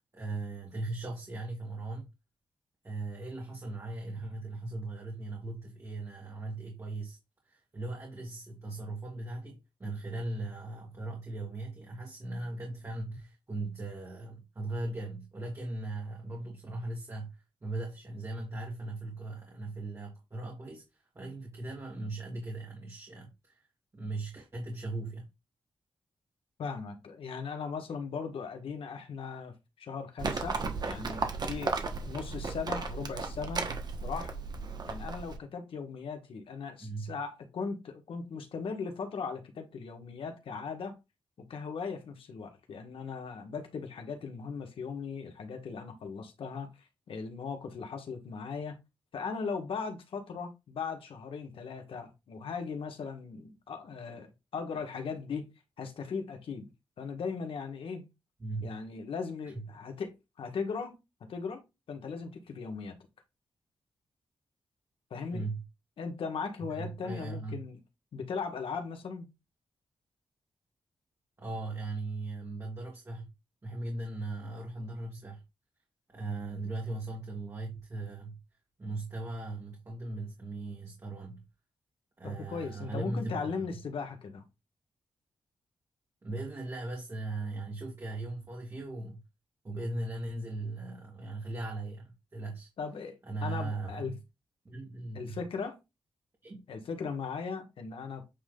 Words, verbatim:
آه تاريخ الشخص يعني كمروان. آه ايه اللي حصل معايا، ايه الحاجات اللي حصلت غيرتني، انا غلطت في ايه، انا عملت ايه كويس. اللي هو ادرس التصرفات بتاعتي من خلال آه، قراءتي ليومياتي. انا حاسس ان انا بجد فعلا كنت آه، هتغير جامد، ولكن آه، برضو بصراحة لسه ما بدأتش. يعني زي ما انت عارف انا في الق... انا في القراءة كويس، ولكن في الكتابة مش قد كده، يعني مش مش كاتب شغوف يعني. فاهمك. يعني انا مثلا برضو ادينا احنا في شهر خمسة، يعني في نص السنة ربع السنة راح. يعني انا لو كتبت يومياتي انا مم. ساعة كنت كنت مستمر لفترة على كتابة اليوميات كعادة وكهواية في نفس الوقت، لان انا بكتب الحاجات المهمة في يومي، الحاجات اللي انا خلصتها، المواقف اللي حصلت معايا. فانا لو بعد فترة، بعد شهرين ثلاثة، وهاجي مثلا أ- آه، اقرا الحاجات دي، هستفيد اكيد. فانا دايما يعني ايه، مم. يعني لازم هت... هتجرى هتجرى فانت لازم تكتب يومياتك. فاهمني؟ مم. انت معاك هوايات تانية؟ آه، ممكن بتلعب العاب مثلا؟ اه يعني بتدرب سباحة. بحب جدا أروح أتدرب سباحة. آه دلوقتي وصلت لغاية آه مستوى متقدم بنسميه ستار وان. طب كويس، آه انت غالبا ممكن تعلمني بتبقى السباحة كده؟ بإذن الله، بس آه يعني شوف كده يوم فاضي فيه و... وبإذن الله ننزل، آه يعني خليها عليا متقلقش. طب إيه؟ انا ب- أنا الف- بنزل. الفكرة إيه؟ الفكرة معايا ان انا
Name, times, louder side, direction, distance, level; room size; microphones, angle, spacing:
voice 1, 0.1-2.1 2.8-7.2 7.4-23.7 23.9-25.3 36.8-37.2 58.4-58.8 59.5-59.7 65.3-65.6 66.6-67.6 71.4-73.3 73.6-75.4 76.1-78.4 78.8-81.4 82.2-83.8 86.2-89.2 89.6-92.7 93.2-94.2 94.6-95.4 96.4-96.6, right 2 dB, 30° right, 2.1 m, -38 dB
voice 2, 26.6-30.6 30.8-31.7 32.1-33.7 34.0-34.3 34.8-41.0 41.5-46.7 47.1-48.8 49.1-55.5 55.8-56.7 57.0-58.0 58.6-61.0 61.3-61.6 61.9-63.0 65.1-65.5 66.0-67.8 68.1-69.3 82.2-84.4 92.8-93.1 93.4-94.1 95.1-95.8 96.7-98.3, left 5 dB, 80° left, 1.5 m, -38 dB
Livestock farm animals working animals, 30.2-35.4, right 4 dB, 50° right, 1.4 m, -35 dB
8.5 x 3.3 x 3.9 m
cardioid pair, 95°, 9 cm